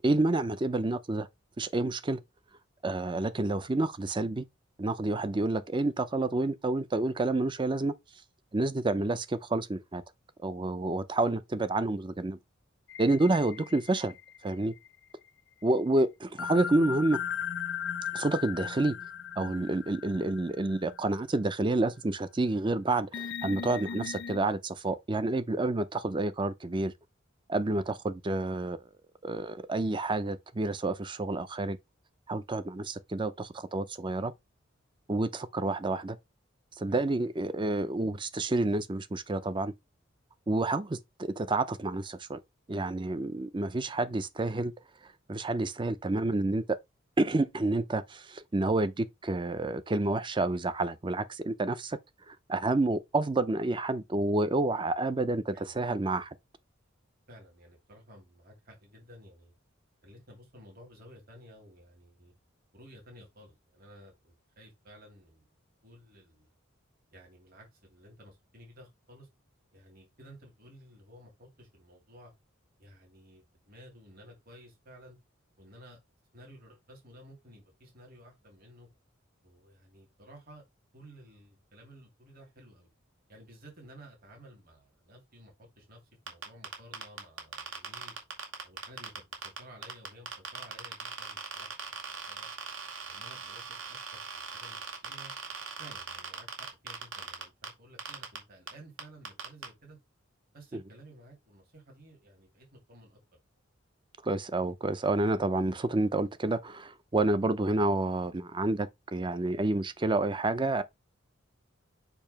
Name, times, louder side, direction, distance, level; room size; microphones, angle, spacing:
voice 1, 0.0-1.3 1.6-2.2 2.8-4.4 4.8-7.9 8.5-10.0 10.4-12.4 13.0-14.2 14.4-14.7 15.6-17.2 18.1-19.0 19.4-26.9 27.5-28.8 29.2-31.8 32.3-34.3 35.1-36.2 36.8-39.7 40.5-42.4 42.7-44.7 45.3-46.6 47.2-52.0 52.3-56.3 104.2-110.8, right 2 dB, 25° right, 0.5 m, -29 dB
sound 1, 12.9-14.9 16.4-21.2 21.7-21.8 23.1-24.4, left 8 dB, 65° left, 0.5 m, -38 dB
voice 2, 57.3-59.5 60.0-62.3 62.7-65.5 65.8-66.5 67.1-69.3 69.7-72.3 72.8-75.2 75.6-76.0 76.3-78.9 79.4-80.6 80.9-82.9 83.3-86.0 86.3-88.1 88.6-89.1 89.4-91.7 92.0-92.5 93.1-95.3 95.8-100.0 100.5-103.4, equal, 50° right, 2.7 m, -54 dB
sound 2, 86.3-89.6 89.8-97.7 98.0-98.4 98.7-98.8 99.0-99.7, right 6 dB, 75° right, 2.2 m, -39 dB
6.9 x 2.7 x 5.7 m
head